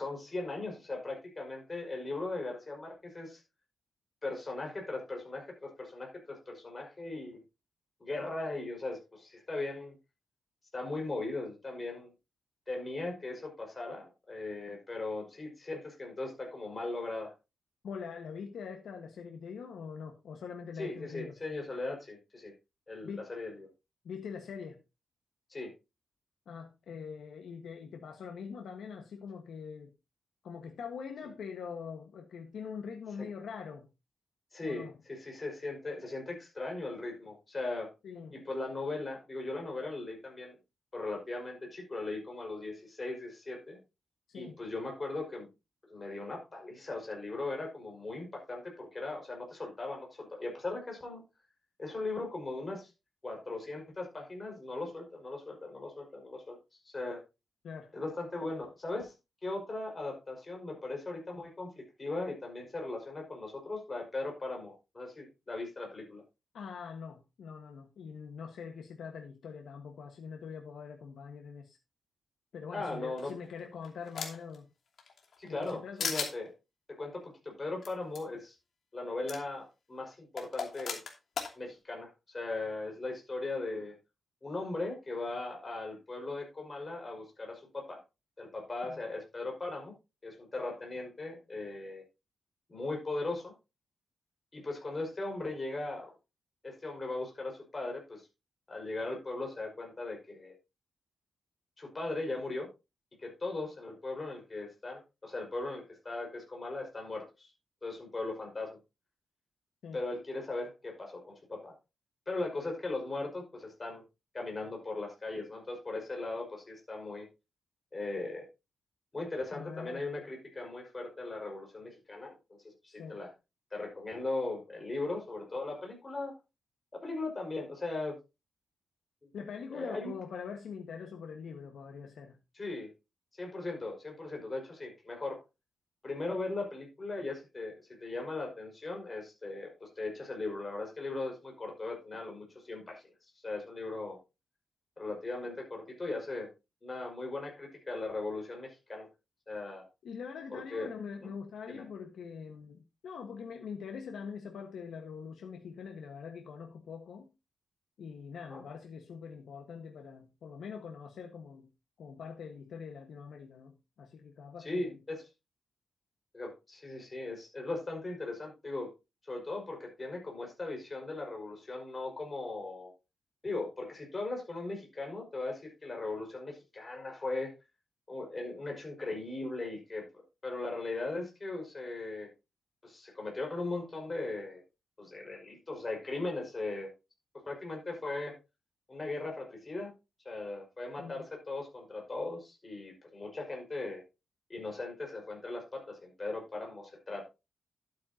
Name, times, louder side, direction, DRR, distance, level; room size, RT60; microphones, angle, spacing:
voice 1, 0.0-3.4 4.2-7.4 8.0-10.0 10.7-12.1 12.7-17.3 20.8-22.5 22.9-23.7 25.5-25.7 34.5-37.9 38.3-40.6 40.9-43.8 44.3-45.5 45.9-51.2 51.8-52.9 53.2-56.6 56.9-57.2 57.9-59.1 59.4-66.2 72.7-73.3 75.4-76.5 77.0-78.5 78.9-81.0 81.6-83.9 84.4-88.0 88.4-89.9 90.2-92.0 92.7-93.5 94.5-96.1 96.6-98.2 98.7-100.5 101.8-102.7 103.2-107.5 107.8-108.8 109.9-111.7 112.3-114.0 114.3-117.3 117.9-118.5 119.1-122.6 122.8-123.3 123.7-126.3 126.9-128.2 129.7-130.1 132.6-132.9 133.4-135.4 136.0-143.0 143.4-144.2 145.0-146.5 146.8-149.1 149.5-149.9 150.5-150.9 151.2-151.3 151.7-151.8 158.5-158.6 164.6-165.2 166.3-168.9 169.3-172.9 173.4-177.5 178.1-180.1 180.4-182.3 182.8-184.6 185.0-186.9 187.5-188.3 188.9-189.9 190.3-194.0 194.5-197.2, left 2 dB, 25° left, 1 dB, 5.3 m, -38 dB
voice 2, 17.8-21.3 23.0-23.3 24.0-24.8 26.5-29.9 30.4-33.9 34.6-35.0 38.0-38.4 44.3-44.6 57.6-57.9 66.5-71.8 72.5-74.7 75.4-76.1 88.8-89.0 109.8-110.0 119.5-120.0 122.9-123.2 129.3-132.4 150.0-157.3 158.0-161.7 162.0-165.0 191.0-191.2, left 6 dB, 85° left, 3 dB, 1.5 m, -43 dB
sound 1, 73.2-74.6 75.0-75.7 76.0-76.3 77.8-77.9 78.1-78.2 79.3-79.4 80.4-81.5, left 5 dB, 65° left, 2.7 m, -36 dB
12.0 x 9.3 x 2.9 m, 0.26 s
wide cardioid pair, 140°, 0 cm